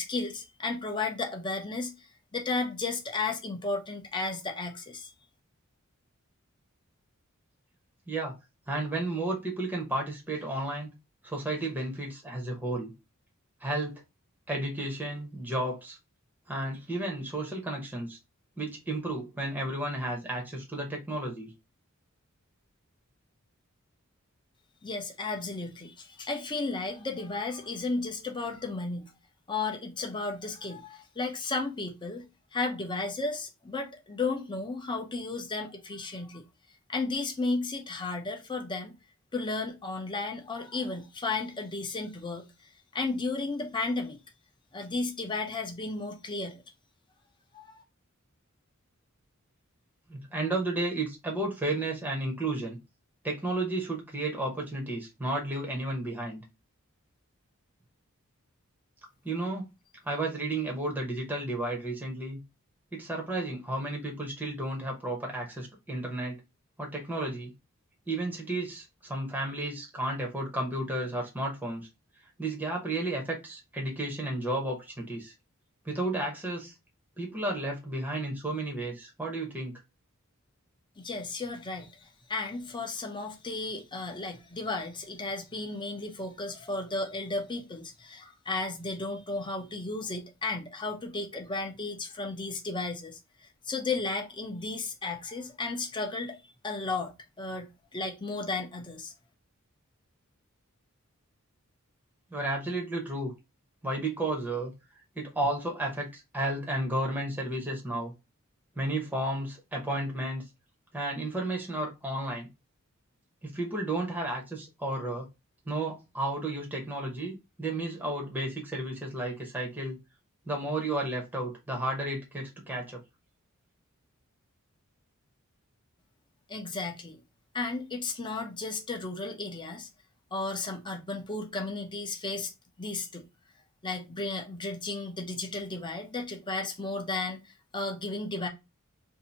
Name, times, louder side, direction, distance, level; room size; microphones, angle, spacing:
voice 1, 0.0-5.1 24.8-29.1 29.5-32.2 32.5-36.4 36.9-38.9 39.3-44.2 44.7-46.6 47.5-47.8 81.0-96.4 96.6-99.1 126.5-127.2 127.5-129.9 130.3-132.5 132.8-133.3 133.8-138.5, left 3 dB, 20° left, 0.7 m, -34 dB
voice 2, 8.7-10.9 11.2-12.9 13.6-14.0 14.5-16.0 16.5-18.2 18.6-21.5 50.1-52.8 53.2-56.4 59.2-59.7 60.0-62.4 62.9-66.4 66.8-67.5 68.1-71.9 72.4-75.3 75.8-76.7 77.2-79.7 102.3-103.3 103.8-104.7 105.2-108.1 108.8-110.5 110.9-112.5 113.4-115.3 115.7-120.0 120.5-123.0, right 2 dB, 10° right, 0.9 m, -32 dB
2.7 x 2.6 x 3.9 m
head